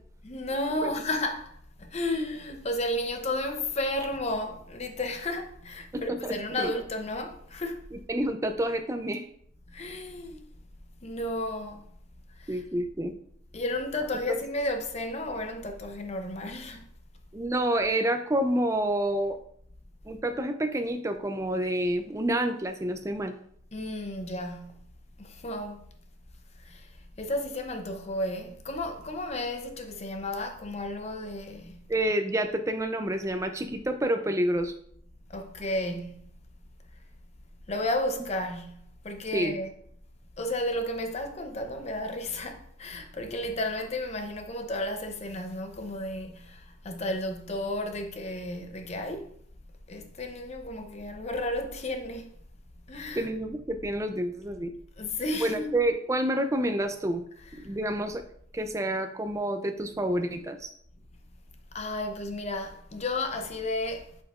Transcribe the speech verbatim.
No, o sea, el niño todo enfermo, literal, pero pues era un Sí, adulto, ¿no? y tenía un tatuaje también. No. Sí, sí, sí. ¿Y era un tatuaje así medio obsceno o era un tatuaje normal? No, era como un tatuaje pequeñito, como de un ancla, si no estoy mal. Mmm, ya. Wow. Esa sí se me antojó, ¿eh? ¿Cómo, cómo me habías dicho que se llamaba? Como algo de... Eh, ya te tengo el nombre, se llama Chiquito pero Peligroso. Ok, lo voy a buscar, Sí, porque, o sea, de lo que me estás contando me da risa, porque literalmente me imagino como todas las escenas, ¿no? Como de, hasta el doctor, de que, de que, ay, este niño como que algo raro tiene. tenemos que tienen los dientes así. Bueno, Sí. ¿qué- ¿cuál me recomiendas tú? Digamos que sea como de tus favoritas. Ay, pues mira, yo así de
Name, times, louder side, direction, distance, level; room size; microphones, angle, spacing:
voice 1, 0.2-7.8 9.7-10.5 11.0-11.9 12.3-12.6 13.5-16.9 23.7-24.9 25.2-25.8 26.5-31.9 35.3-36.3 37.7-39.7 40.4-49.3 49.9-52.3 52.9-53.3 55.0-55.8 57.4-57.8 61.7-64.2, left 1 dB, 30° left, 0.6 m, -33 dB
voice 2, 5.9-6.7 8.1-9.2 12.5-13.1 14.3-14.4 17.3-19.4 20.1-23.3 31.9-34.7 39.3-39.6 53.2-54.7 55.4-57.2 57.5-58.2 58.5-60.7, right 1 dB, 15° right, 0.4 m, -28 dB
8.4 x 5.0 x 2.4 m
head